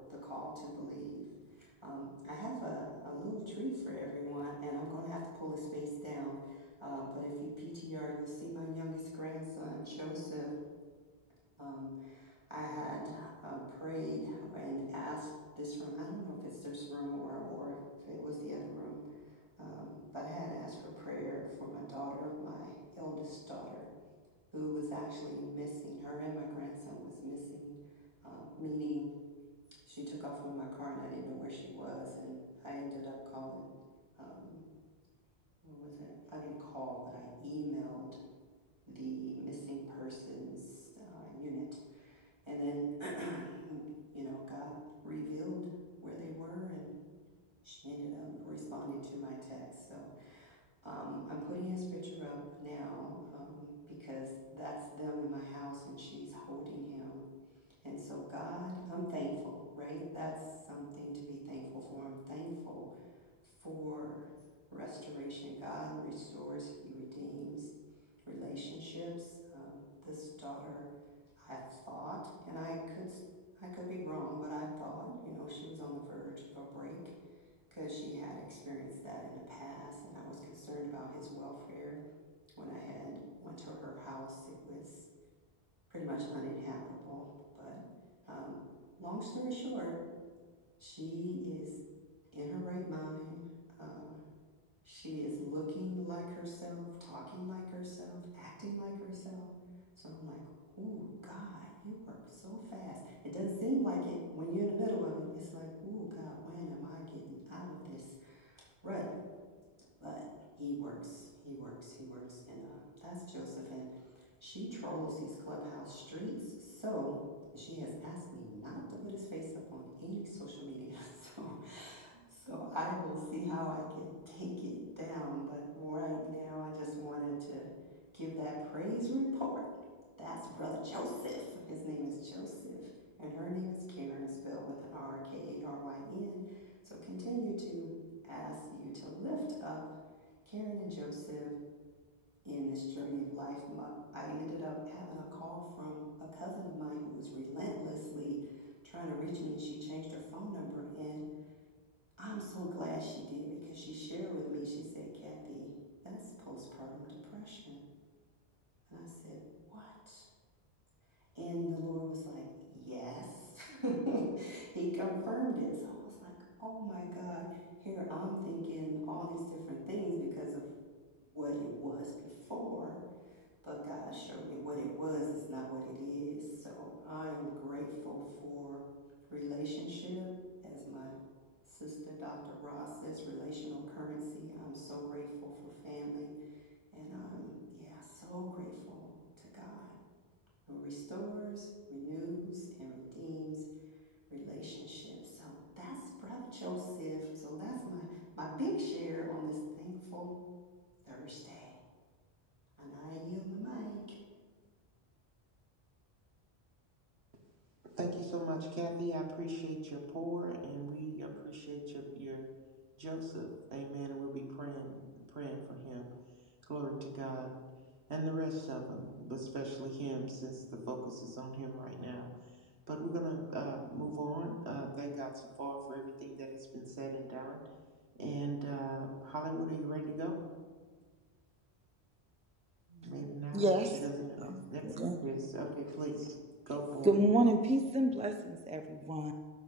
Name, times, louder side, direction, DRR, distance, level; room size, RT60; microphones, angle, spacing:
voice 1, 0.1-10.5 11.6-15.3 15.6-23.9 24.5-29.1 29.9-33.7 34.2-34.6 35.6-38.2 38.9-43.8 44.1-44.8 45.0-45.7 46.0-46.9 47.6-57.2 57.8-63.1 63.6-64.3 64.7-67.7 68.3-70.9 71.4-73.2 73.6-77.1 77.7-82.0 82.6-85.0 85.9-87.3 87.5-87.9 88.2-88.6 89.0-90.0 90.8-91.7 92.3-93.5 93.8-94.2 94.8-99.5 100.0-100.4 100.8-109.1 110.0-110.3 110.6-117.2 117.5-127.7 128.1-129.7 130.2-132.9 133.2-137.9 138.2-139.8 140.5-141.6 142.4-151.2 152.2-155.7 156.0-157.8 158.9-159.4 159.7-160.3 161.3-170.7 171.3-178.8 179.3-180.3 180.6-181.2 181.7-186.7 186.9-190.0 190.7-193.6 194.3-200.4 201.0-201.8 202.8-204.2, equal, 25° right, -6 dB, 3.0 m, -42 dB
voice 2, 207.8-212.5 213.0-216.1 216.7-217.5 218.1-222.3 222.9-227.6 228.2-230.4 232.9-233.7 233.9-236.4 236.7-237.1, right 2 dB, 65° right, 2 dB, 2.0 m, -40 dB
voice 3, 233.5-234.0 234.4-235.2 237.0-239.3, right 1 dB, 5° right, 7 dB, 0.7 m, -30 dB
13.0 x 8.5 x 5.3 m, 1.5 s
omnidirectional pair, 1.1 m